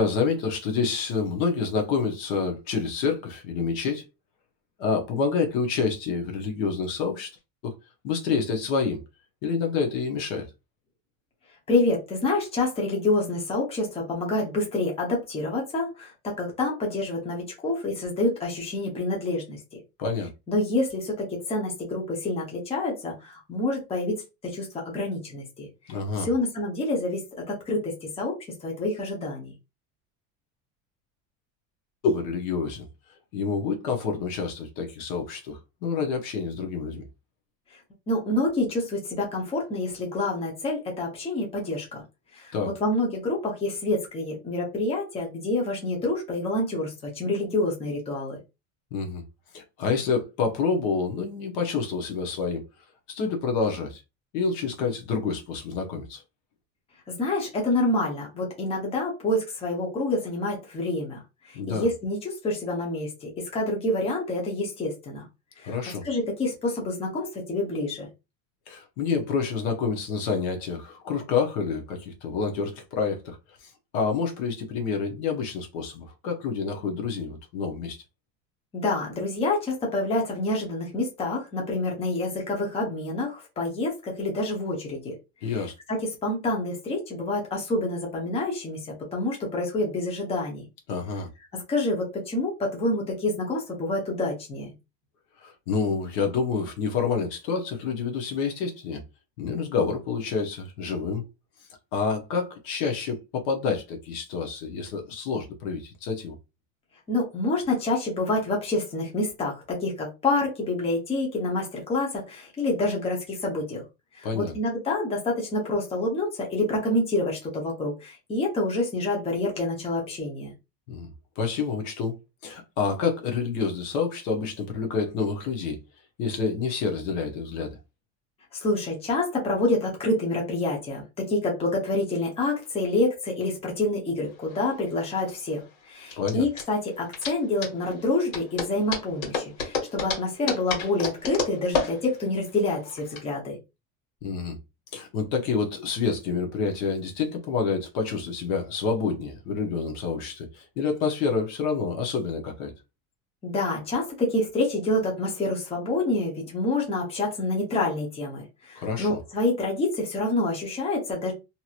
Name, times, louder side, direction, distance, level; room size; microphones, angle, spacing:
voice 1, 0.0-4.0 4.8-7.3 7.6-7.7 8.0-9.0 9.4-10.5 20.0-20.3 25.9-26.3 32.0-32.9 33.3-37.0 42.5-42.7 48.9-49.2 49.5-52.6 53.1-54.0 54.3-56.2 61.5-61.9 65.6-66.1 68.7-73.4 73.6-78.0 85.4-85.7 90.9-91.3 95.4-99.0 99.4-101.2 101.9-106.4 114.2-114.5 120.9-121.1 121.4-122.2 122.4-125.8 126.2-127.8 136.2-136.4 144.2-144.6 144.9-152.7 158.8-159.2, left 5 dB, 55° left, 0.9 m, -28 dB
voice 2, 11.7-19.6 20.5-25.7 26.2-28.3 28.6-29.5 38.1-42.0 42.3-42.5 42.8-48.4 57.1-61.2 61.4-65.2 65.6-65.8 66.0-68.1 78.7-85.1 85.9-90.6 91.5-94.7 107.1-113.8 114.1-120.5 128.5-143.6 153.4-161.3, left 2 dB, 15° left, 0.9 m, -27 dB
Dedos Percutiendo, 134.3-143.2, left 5 dB, 80° left, 1.5 m, -32 dB
2.9 x 2.8 x 2.4 m
cardioid pair, 165°, 35 cm